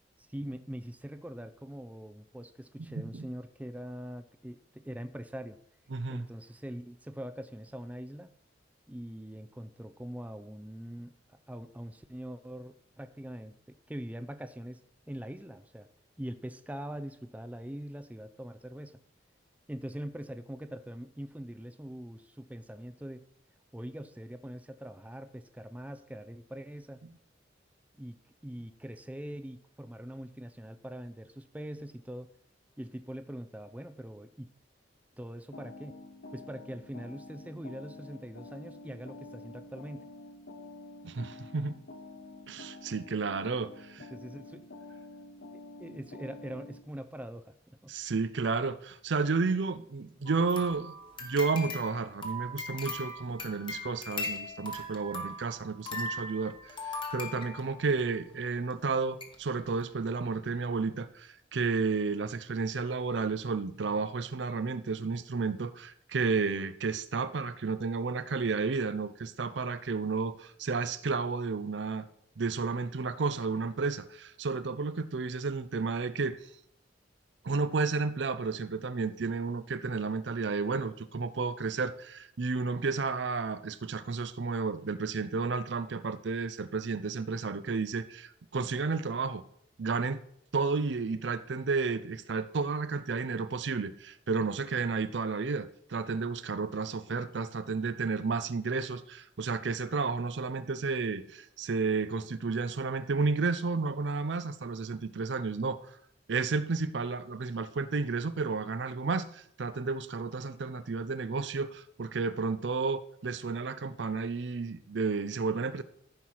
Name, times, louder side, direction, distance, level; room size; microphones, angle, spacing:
voice 1, 0.2-5.6 6.1-8.3 8.9-14.8 15.1-15.9 16.2-19.0 19.7-23.2 23.7-27.0 27.9-28.2 28.4-32.3 32.8-34.5 35.2-36.0 36.3-40.1 44.1-44.7 45.5-48.0, equal, 10° right, 0.5 m, -43 dB
voice 2, 2.9-3.3 5.9-6.2 41.0-41.7 42.5-44.0 47.9-51.0 51.2-56.5 56.8-72.1 72.4-76.4 77.4-89.4 89.8-90.2 90.5-105.8 106.3-115.8, right 4 dB, 70° right, 0.5 m, -32 dB
sound 1, 35.5-46.8, left 2 dB, 70° left, 1.0 m, -48 dB
sound 2, 50.3-58.0 58.7-58.8 59.2-59.3 59.7-59.8, left 2 dB, 25° left, 1.3 m, -39 dB
14.0 x 4.7 x 5.7 m
head